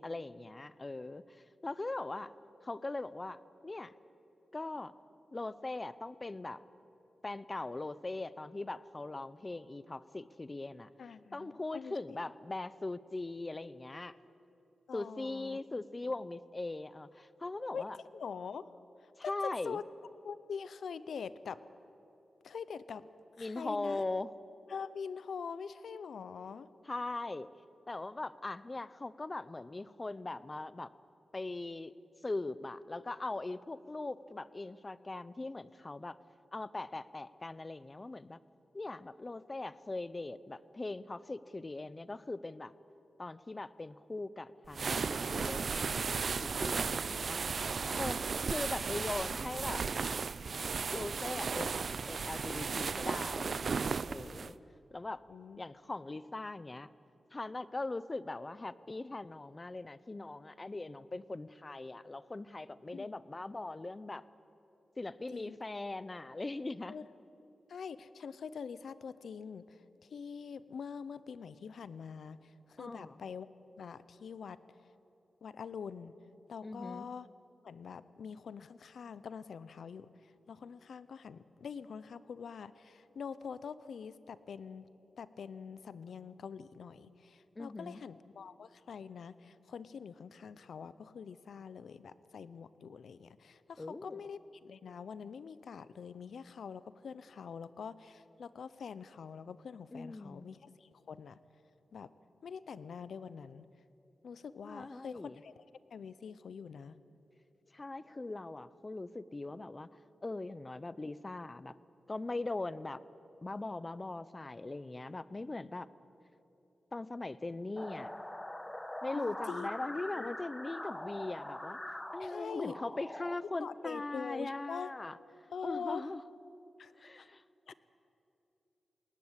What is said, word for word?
อะไรอย่างเงี้ยเออเราก็เลยบอกว่าเขาก็เลยบอกว่าเนี่ยก็โรเซ่อะต้องเป็นแบบแฟนเก่าโรเซ่อะตอนที่แบบเขาร้องเพลง E Toxic Till the End อะอ่าต้องพูดถึงแบบแบร์ซูจีอะไรอย่างเงี้ยอ๋ซูซี่อซูซี่วงมิสเอเออเขาก็บอกว่าไม่จริงเหรอใช่แต่แต่ซูซูจีเคยเดทกับเคยเดทกับมินโฮ ใครนะเออมินโฮไม่ใช่เหรอใช่แต่ว่าแบบอ่ะเนี่ยเขาก็แบบเหมือนมีคนแบบมาแบบไปสืบอะแล้วก็เอาไอ้พวกรูปแบบอินสตาแกรมที่เหมือนเขาแบบเอามาแปะแปะแปะกันอะไรเงี้ยว่าเหมือนแบบเนี่ยแบบโรเซ่อะเคยเดทแบบเพลง Toxic Till the End เนี่ยก็คือเป็นแบบตอนที่แบบเป็นคู่กับทางมินโฮเออคือแบบไปโยนให้แบบโรเซ่อะเป็นเป็น แอล จี บี ที ไม่ได้เออแล้วแบบอือย่างมของลิซ่าอย่างเงี้ย ฉันน่ะก็รู้สึกแบบว่าแฮปปี้แทนน้องมากเลยนะที่น้องอะแอดเดน้องเป็นคนไทยอะแล้วคนไทยแบบไม่ได้แบบบ้าบอเรื่องแบบศิลปินจริงมีแฟนอะอะไรอย่างเงี้ยเออใช่ฉันเคยเจอลิซ่าตัวจริงที่เมื่อเมื่อปีใหม่ที่ผ่านมาคือ๋ออแบบไปไหว้พระที่วัดวัดอรุณแล้วก็อือหือเหมือนแบบมีคนข้างๆกำลังใส่รองเท้าอยู่แล้วคนข้างๆก็หันได้ยินคนข้างๆพูดว่า no photo please แต่เป็นแต่เป็นสำเนียงเกาหลีหน่อยเราก็อือหือเลยหันไปมองว่าใครนะคนที่ยืนอยู่ข้างๆเขาอะก็คือลิซ่าเลยแบบใส่หมวกอยู่อะไรอย่างเงี้ย แล้วโอ้เขาก็ไม่ได้ปิดเลยนะวันนั้นไม่มีการ์ดเลยมีแค่เขาแล้วก็เพื่อนเขาแล้วก็แล้วก็แฟนเขาแล้วก็เพื่อนของอืแฟนเขามีมแค่สี่คนน่ะแบบไม่ได้แต่งหน้าด้วยวันนั้นรู้สึกใชว่าเฮ้ยคนไท่ ยก็ให้ privacy เขาอยู่นะใช่คือเราอ่ะโคตรรู้สึกดีว่าแบบว่าเอออย่างน้อยแบบลิซ่าแบบก็ไม่โดนแบบบ้าบอบ้าบอใส่อะไรอย่างเงี้ยแบบไม่เหมือนแบบตอนสมัยเจนนี่อ่ะไม่รู้จำได้จริงป่ะที่แบบว่าเจนนี่กับวีอ่ะแบบว่าเออใช่เหมือนเขาไปฆ่าที่คนตาเกาะเดดูยอ่ะ ใช่ปะเอ เออ อ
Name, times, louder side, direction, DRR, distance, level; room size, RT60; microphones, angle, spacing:
voice 1, 0.0-1.4 1.6-2.3 2.6-3.9 4.5-4.9 5.3-6.6 7.2-10.9 11.3-14.1 14.9-18.0 19.3-19.8 23.4-24.3 26.8-27.5 27.9-30.9 31.3-31.9 32.2-36.2 36.5-38.4 38.7-42.7 43.2-47.4 48.0-48.2 48.5-49.8 50.9-54.6 54.9-55.2 55.6-56.9 57.3-64.2 65.0-67.0 72.8-73.2 76.6-77.1 87.6-88.0 93.8-94.2 99.9-100.5 104.6-105.4 107.7-109.9 110.2-111.7 112.1-113.0 113.4-115.9 116.9-118.1 119.0-121.8 122.1-125.2 125.6-126.2 127.0-127.4, left 2 dB, 35° left, 17 dB, 0.8 m, -40 dB
voice 2, 11.0-12.2 14.9-15.6 17.7-17.8 18.1-18.7 19.0-19.8 20.2-21.6 22.4-23.1 23.4-24.0 24.7-26.7 55.3-55.6 62.9-63.2 65.3-65.6 66.9-67.0 67.7-73.5 73.8-74.6 75.4-76.1 76.5-77.3 77.6-80.1 80.5-84.9 85.2-101.4 101.9-102.1 102.4-103.6 104.2-105.6 105.9-106.9 119.1-119.7 120.1-120.3 122.2-122.7 123.6-124.9 125.5-126.1 126.8-127.3 127.7-127.8, left 6 dB, 80° left, 16 dB, 0.7 m, -44 dB
sound 1, 44.7-54.5, right 5 dB, 65° right, 0.5 m, -35 dB
sound 2, 117.8-123.3, left 1 dB, 15° left, 1.2 m, -43 dB
20.5 x 18.5 x 8.3 m, 2.9 s
cardioid pair, 55°, 0 cm